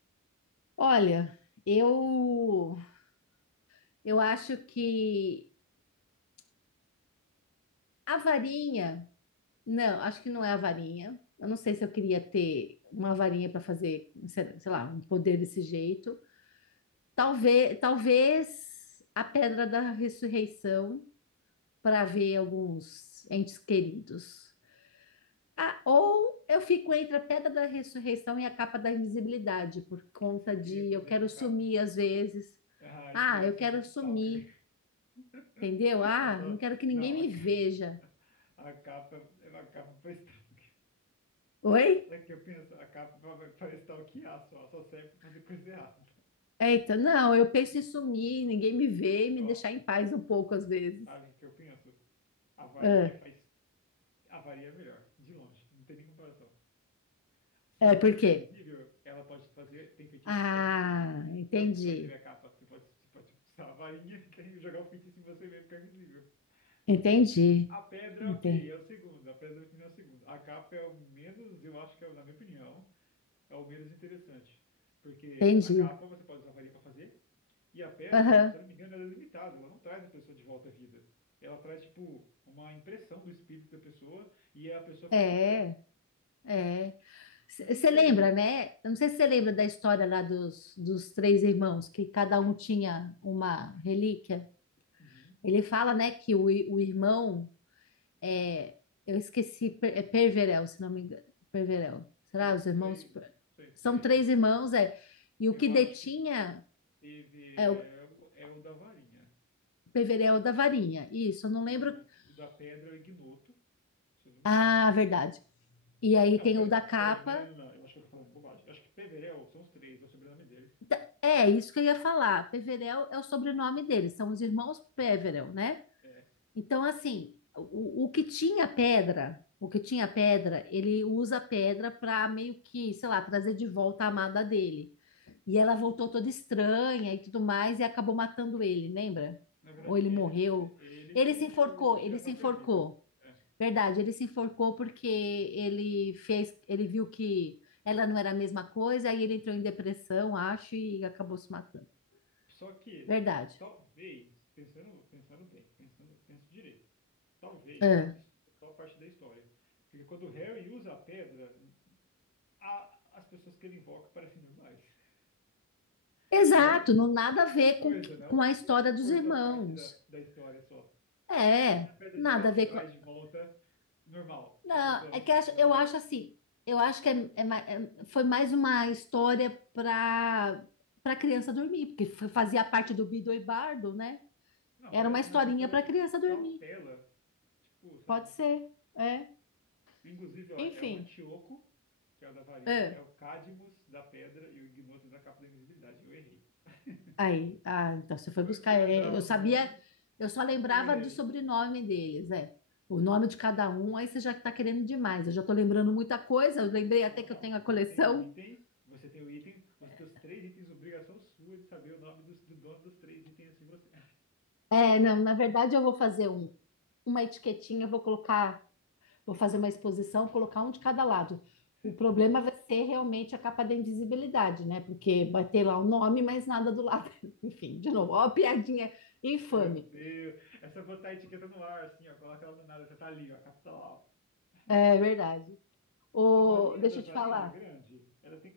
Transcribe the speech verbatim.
Olha, eu eu acho que a varinha, não, acho que não é a varinha. Eu não sei se eu queria ter uma varinha para fazer, sei sei lá, um poder desse jeito. Talvez, talvez a pedra da ressurreição para ver alguns entes queridos. Ah, ou eu fico entre a pedra da ressurreição e a capa da invisibilidade, por conta de eu quero sumir às vezes. Ai, Ah, eu quero que top. sumir, entendeu? Ah, não quero que ninguém Não, a me veja. a capa é uma capa para stalker. Oi? É que eu penso, a capa para stalkear só, só serve para fazer coisa errada. Eita, não, eu penso em sumir, ninguém me vê e me Ó, deixar em paz um pouco às vezes. sabe o que eu penso? A varinha Ah, faz. A varinha é melhor, de longe, não tem nem comparação. é, Se por for quê? invisível, ela pode fazer, tem feitiço diferente. Ah, Então, se você tiver entendi, capa, você pode, você pode usar a varinha e jogar o feitiço em você mesmo, que é invisível. entendi, A pedra, ok, é entendi. o segundo. A pedra é o segundo. A capa é o menos, eu acho que é, na minha opinião, é o menos interessante. Porque a Entendi. capa você pode usar a varinha para fazer. E a pedra, se eu Aham. não me engano, ela é limitada. Ela não traz a pessoa de volta à vida. Ela traz, tipo, uma impressão do espírito da pessoa e a pessoa fica imóvel. É, é. Você lembra, Diferente. né? Eu não sei se você lembra da história lá dos, dos três irmãos, que cada um tinha uma relíquia. Uhum. Ele fala, né, que o, i- o irmão, é, eu esqueci, Per- é Perverel, se não me engano. Perverel. Será os irmãos? Sei, Per- sei, São sei. três irmãos, é. E o que Eu acho que detinha é o Everel é o da varinha. Perverel da varinha. Isso, eu não lembro. O da pedra é o ignoto, se eu não me engano. Ah, verdade. E aí Não, tem o da peraí. Peraí, não, capa. não, não. Eu acho que eu tô falando bobagem. Eu acho que Peverel são os três, é o sobrenome deles. É, isso que eu ia falar. Peverel é o sobrenome deles, são os irmãos Peverel, né? É. Então, assim, o, o que tinha pedra, o que tinha pedra, ele usa a pedra para meio que, sei lá, trazer de volta a amada dele. E ela voltou toda estranha e tudo mais e acabou matando ele, lembra? Na Ou verdade, ele ele, morreu. ele Ele se enforcou, que ele se matou ele. enforcou. É. Verdade, ele se enforcou porque ele fez, ele viu que ela não era a mesma coisa, aí ele entrou em depressão, acho, e acabou se matando. Só que, Verdade. talvez, pensando, pensando bem, pensando, penso direito, talvez, É. isso é só parte da história. Porque quando o Harry usa a pedra, a- as pessoas que ele invoca parecem normais. Exato, não nada a Que ver com, coisa, com não? a história dos Cortou parte da, irmãos. da história só. Se a É, pedra nada a tivesse ver com. traz de volta, normal. A Não, é pessoa que eu acho, eu acho assim, eu acho que é- é ma- é- foi mais uma história para para criança dormir, porque foi- fazia parte do Bido e Bardo, né? Não, Era uma parece uma historinha para história criança dormir. cautela. Tipo, Pode sabe? ser, é. Inclusive, ó, é o Enfim, Antioco, que é o da varinha, é é. o Cadmus da pedra e o Ignoto da capa da invisibilidade. Eu errei. Aí, ah, então você foi Eu, buscar. eu é, Eu lembrava os sabia, nomes, eu só eu lembrava do errei. sobrenome deles, é. O nome de cada um, aí você já está querendo demais. Eu já estou lembrando muita coisa, eu lembrei até Não, que eu tenho a não. Você tem o coleção. item, você tem o item, você tem os três itens, obrigação sua de saber o nome dos, do dono dos três itens assim você. É, não, na verdade eu vou fazer um, uma etiquetinha, eu vou colocar, vou fazer uma exposição, colocar um de cada lado. O problema vai ser realmente a capa da invisibilidade, né? Porque vai ter lá o nome, mas nada do lado. Enfim, de novo, ó, a piadinha Meu infame. Deus. É só botar a etiqueta no ar, assim, ó. Coloca ela no nada, você tá ali, ó. Capital. É verdade. A Ô, varinha deixa eu das te varinhas é falar. grande. Ela tem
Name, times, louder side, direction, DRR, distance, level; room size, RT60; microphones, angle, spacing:
voice 1, 0.8-1.3 1.7-2.9 4.0-5.4 8.1-9.1 9.7-16.2 17.2-18.5 19.2-21.1 21.8-24.5 25.6-32.5 33.1-34.4 35.6-38.0 41.6-42.0 46.6-51.1 52.8-53.1 57.8-58.4 60.3-62.1 66.9-67.7 68.2-68.6 75.4-75.9 78.1-78.5 85.1-85.7 86.4-94.5 95.4-97.5 98.2-98.7 99.1-101.2 101.5-102.0 102.3-103.3 103.8-106.6 107.6-107.8 109.9-112.0 114.4-115.4 116.0-117.5 120.9-125.8 126.6-134.9 135.5-139.4 139.9-140.7 141.1-142.9 143.6-147.5 147.9-151.6 153.1-153.5 157.8-158.1 166.3-168.0 168.3-169.9 171.3-171.9 172.2-172.8 174.7-176.3 176.7-180.7 181.0-184.2 184.9-186.6 188.1-188.6 189.0-189.3 190.6-191.0 192.7-193.0 197.2-199.7 200.2-202.5 202.9-208.3 214.7-216.5 217.1-218.6 219.3-221.4 221.8-229.8 234.7-235.6 236.1-237.5, left 5 dB, 80° left, 13 dB, 0.6 m, -28 dB
voice 2, 30.2-31.5 32.8-34.6 35.1-35.7 36.0-36.5 36.9-37.5 38.2-40.7 42.1-45.9 49.4-49.6 51.1-51.9 52.6-53.3 54.2-56.5 58.0-61.0 61.6-62.8 63.1-66.2 66.5-66.8 67.7-72.9 73.5-74.6 75.0-77.1 77.7-81.0 81.4-85.6 86.5-86.8 87.6-88.3 95.0-95.4 102.4-103.2 103.6-104.1 105.5-105.9 107.0-109.3 111.6-113.6 114.2-114.8 116.3-116.7 117.0-120.7 126.0-126.2 139.6-142.8 143.2-143.4 152.5-154.3 154.6-156.8 157.4-157.9 158.6-159.4 159.9-162.0 162.6-165.1 166.3-166.8 167.8-168.4 168.8-170.9 172.0-173.5 174.1-174.5 174.8-175.9 184.8-185.8 186.3-187.0 187.8-188.3 190.0-191.6 192.2-196.4 196.6-197.1 198.4-199.8 200.7-201.2 207.1-208.6 208.8-214.1 219.3-219.4 221.8-222.0 228.0-228.1 229.5-234.0 234.5-234.8 236.3-238.5, left 1 dB, 40° left, 2 dB, 3.2 m, -48 dB
16.0 x 6.2 x 4.6 m, 0.36 s
head